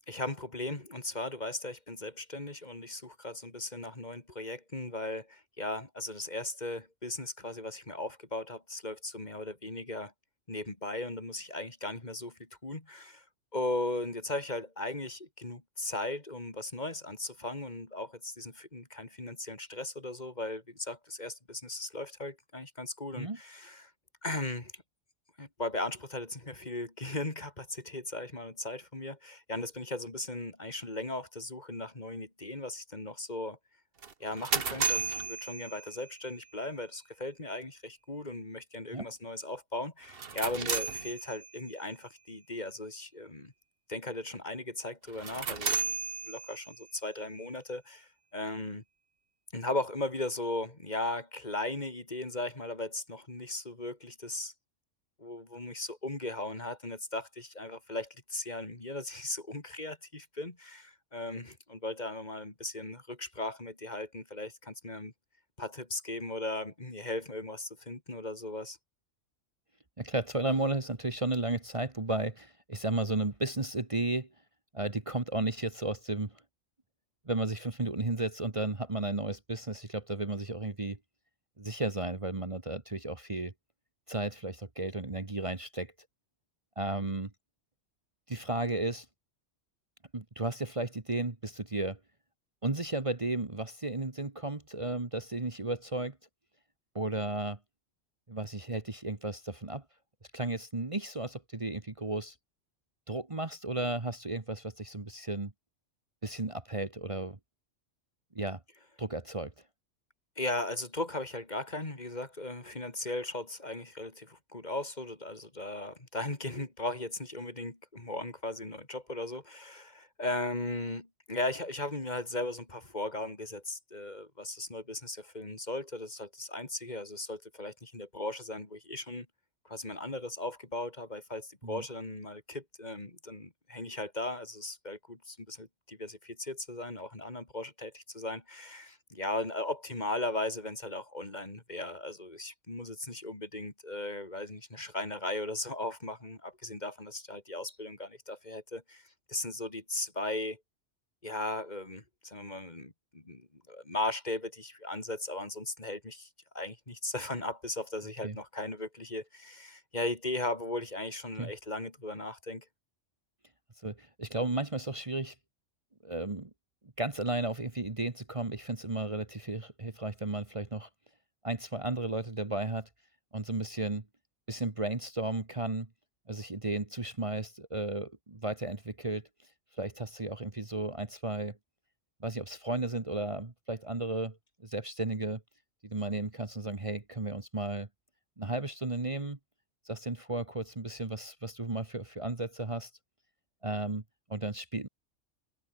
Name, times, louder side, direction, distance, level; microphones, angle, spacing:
voice 1, 0.0-10.1 10.5-13.2 13.5-23.9 24.2-24.8 25.4-33.6 34.2-43.5 43.9-46.0 46.2-48.8 49.5-54.5 55.2-65.1 65.6-68.8 110.4-129.3 129.6-150.6 151.2-156.3 156.5-162.6, left 2 dB, 35° left, 3.0 m, -37 dB
sound 1, 34.0-36.3 40.0-41.7 45.1-46.9, right 5 dB, 55° right, 1.5 m, -34 dB
voice 2, 70.0-74.3 74.7-76.3 77.2-81.0 81.6-83.5 84.1-85.9 86.8-87.3 88.3-89.0 90.1-92.0 92.6-96.2 96.9-97.6 98.3-99.8 100.3-102.3 103.1-105.5 106.2-107.4 108.3-108.6 109.0-109.5 131.6-131.8 158.2-158.4 161.4-161.5 163.8-165.3 166.0-166.5 167.0-170.9 171.4-172.9 173.3-174.0 174.5-175.9 176.3-179.3 179.8-181.6 182.2-184.4 184.6-185.4 185.8-187.9 188.4-189.4 189.8-192.9 193.6-194.0 194.3-194.9, right 2 dB, 25° right, 1.6 m, -34 dB
omnidirectional pair, 1.2 m